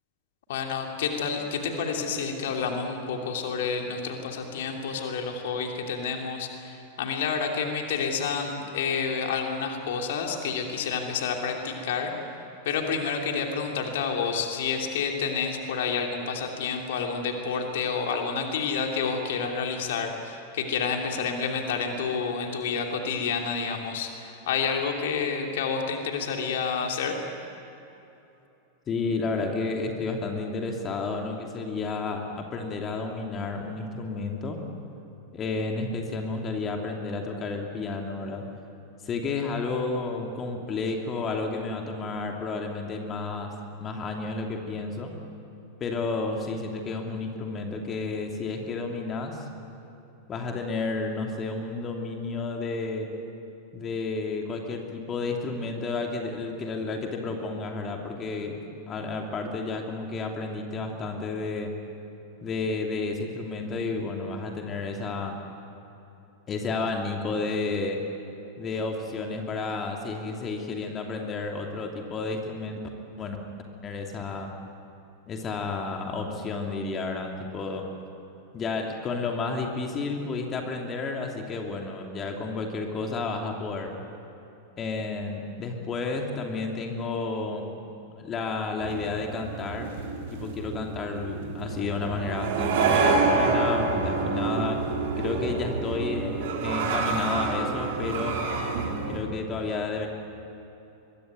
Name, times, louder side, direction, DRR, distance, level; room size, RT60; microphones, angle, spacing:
voice 1, 0.5-12.1 12.6-27.2, left 5 dB, 55° left, 2 dB, 3.0 m, -29 dB
voice 2, 28.9-34.6 35.3-38.5 39.0-43.5 43.8-45.1 45.8-49.5 50.3-53.1 53.7-61.7 62.4-65.4 66.5-68.1 68.6-72.8 73.2-73.4 73.8-74.5 75.3-77.9 78.5-83.9 84.8-87.7 88.2-90.0 90.3-94.8 95.2-98.4 99.1-100.1, left 3 dB, 25° left, 2 dB, 2.9 m, -31 dB
sound 1, 88.8-99.2, right 4 dB, 55° right, 3.7 m, -27 dB
25.5 x 22.5 x 9.4 m, 2.9 s
figure-of-eight pair, 90°, 0 cm